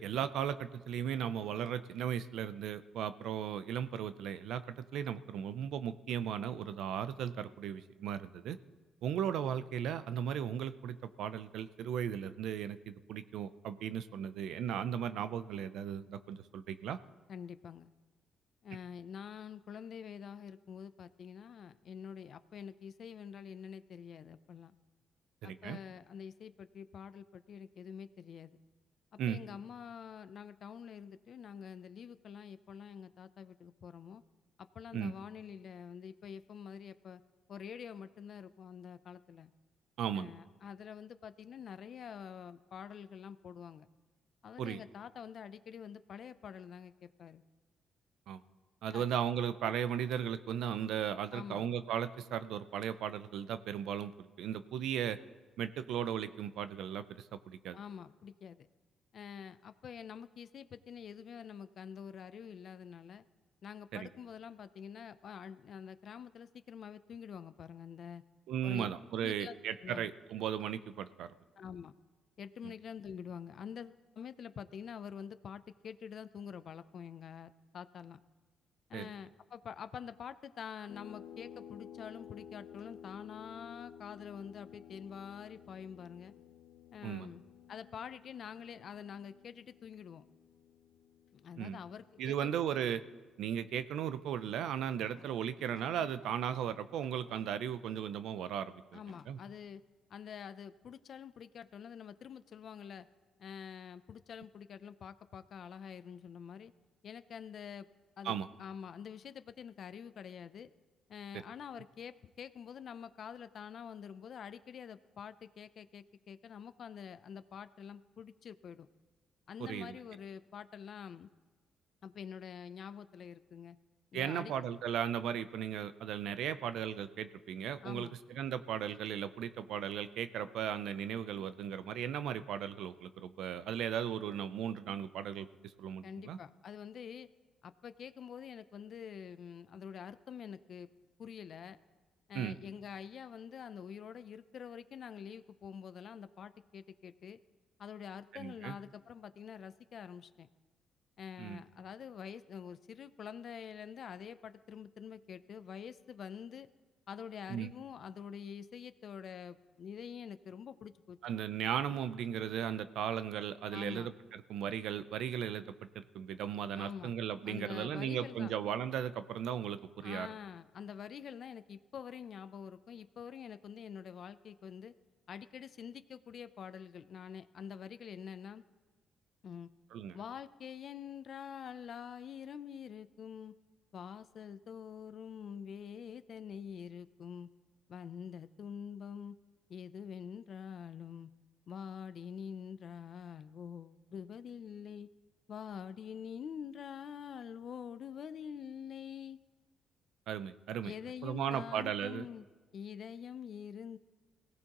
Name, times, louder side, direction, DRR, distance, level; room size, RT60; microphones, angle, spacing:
voice 1, 0.0-8.6 9.0-17.0 25.4-25.8 29.2-29.4 34.9-35.1 40.0-40.3 44.6-44.8 48.3-48.4 48.8-55.2 55.6-57.8 63.9-64.1 68.5-71.3 72.6-72.7 78.9-79.1 87.0-87.3 91.6-91.8 92.2-93.0 93.4-99.4 108.2-108.5 111.3-111.4 119.6-120.0 124.1-136.4 142.3-142.6 148.3-148.7 151.4-151.6 157.5-157.7 161.2-170.3 179.9-180.2 200.3-200.9 201.2-202.3, right 9 dB, 80° right, 13 dB, 0.5 m, -37 dB
voice 2, 17.3-17.9 18.6-24.7 25.4-28.6 29.3-34.2 34.6-37.2 37.5-39.5 40.2-43.9 44.4-47.4 48.9-49.0 51.3-51.6 57.7-58.7 59.1-63.2 63.6-68.2 68.6-68.9 69.2-69.6 69.8-70.1 71.6-71.9 72.4-78.2 78.9-86.3 86.9-87.4 87.7-90.2 91.4-92.5 98.9-99.8 100.1-103.1 103.4-106.7 107.0-107.9 108.2-110.7 111.1-118.9 119.5-121.3 122.0-123.8 124.1-124.5 127.8-128.1 136.0-137.3 137.6-140.9 141.2-141.8 142.3-147.4 147.8-150.5 151.2-156.7 157.1-161.2 163.7-164.1 166.8-167.1 167.4-168.5 170.0-174.9 175.3-178.6 179.4-179.7 180.1-183.5 183.9-187.5 187.9-189.4 189.7-191.3 191.7-195.1 195.5-199.4 200.8-202.4 202.7-204.0, left 7 dB, 60° left, 13 dB, 0.5 m, -47 dB
sound 1, 80.9-94.0, left 8 dB, 75° left, 0.9 m, -55 dB
sound 2, 94.8-98.1 98.9-99.7, left 3 dB, 30° left, 2.4 m, -61 dB
22.0 x 17.0 x 3.0 m, 1.3 s
cardioid pair, 90°, 0 cm